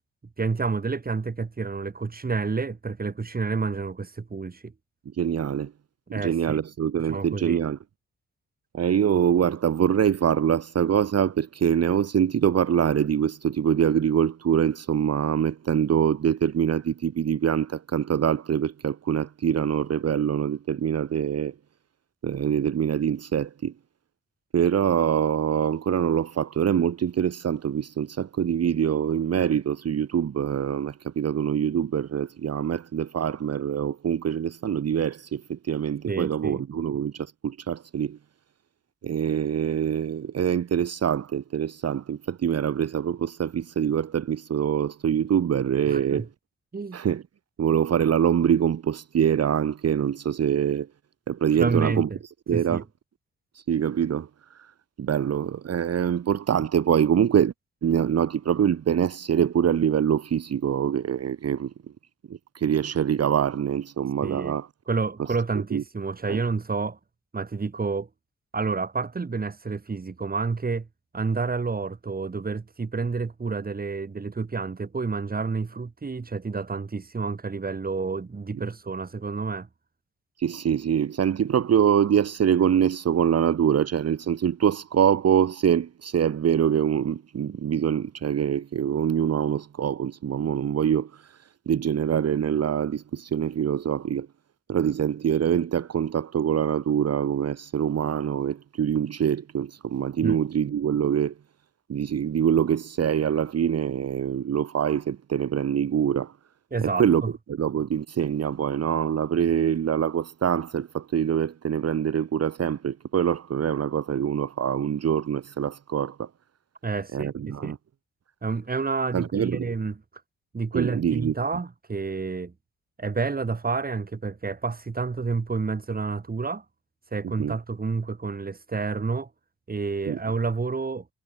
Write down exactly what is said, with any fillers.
Piantiamo delle piante che attirano le coccinelle, perché le coccinelle mangiano queste pulci. Geniale, Eh geniale, sì, facciamo assolutamente così. geniale. Eh, io guarda, vorrei farla sta cosa perché ne ho sentito parlare di questo tipo di agricoltura, insomma, mettendo determinati tipi di piante accanto ad altre perché alcune attirano o repellono determinate, eh, determinati insetti. Però ancora non l'ho fatto, però è molto interessante, ho visto un sacco di video in merito su YouTube, eh, mi è capitato uno YouTuber, si chiama Matt the Farmer, o comunque ce ne stanno diversi effettivamente, poi Sì, dopo sì. quando uno comincia a spulciarseli eh, è interessante, interessante, infatti mi era presa proprio sta fissa di guardarmi sto, sto YouTuber e volevo fare la lombricompostiera anche, non so se è praticamente una Finalmente, sì, compostiera, sì. sì, capito? Bello, è importante poi, comunque no- noti proprio il benessere pure a livello fisico che, che, che riesci a ricavarne, insomma, da, Sì, quello, da quello sto tipo. tantissimo, cioè io non so, ma ti dico, allora, a parte il benessere fisico, ma anche andare all'orto, doverti prendere cura delle, delle tue piante e poi mangiarne i frutti, cioè ti dà tantissimo anche a livello di persona, secondo me. Sì, sì, sì, senti proprio di essere connesso con la natura, cioè nel senso il tuo scopo, se, se è vero che, un- bisogna- cioè, che, che ognuno ha uno scopo, insomma, mo non voglio degenerare nella discussione filosofica, però ti senti veramente a contatto con la natura come essere umano e chiudi un cerchio, insomma, ti Mm. nutri di quello che, di, di quello che sei alla fine, e lo fai se te ne prendi cura. È quello che Esatto. poi dopo ti insegna poi, no? La, pre- la- la costanza, il fatto di dovertene prendere cura sempre, perché poi l'orto non è una cosa che uno fa un giorno e se la scorda. Eh È sì, sì, sì. una- È, un- è una di Tant'è vero. quelle, mh, di quelle Mm, Digli. attività che è bella da fare anche perché passi tanto tempo in mezzo alla natura, sei a Mhm, contatto comunque con l'esterno e è mhm. un lavoro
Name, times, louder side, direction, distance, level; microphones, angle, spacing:
voice 1, 0.4-4.7 6.1-6.6 7.1-7.6 36.1-36.6 45.9-46.3 46.7-47.0 51.6-52.2 52.5-52.8 64.2-64.6 64.9-67.0 67.3-68.1 68.5-70.9 71.1-79.7 100.2-100.4 106.7-107.3 116.8-117.3 117.6-117.8 118.4-120.0 120.5-122.5 123.0-126.6 127.1-129.3 129.7-131.1, right 4 dB, 30° right, 3.6 m, -29 dB
voice 2, 5.2-5.7 6.2-7.8 8.7-21.5 22.2-23.7 24.5-38.2 39.0-46.2 46.9-47.2 47.6-50.9 51.3-52.1 52.5-52.8 53.5-54.7 55.0-57.5 57.8-61.7 62.3-64.7 65.7-65.8 66.3-66.4 80.4-94.3 94.7-101.3 101.9-106.3 106.8-107.2 107.5-116.3 117.1-117.8 119.1-119.7 120.7-121.3 127.2-127.6 130.1-130.2, right 8 dB, 55° right, 1.5 m, -24 dB
cardioid pair, 110°, 29 cm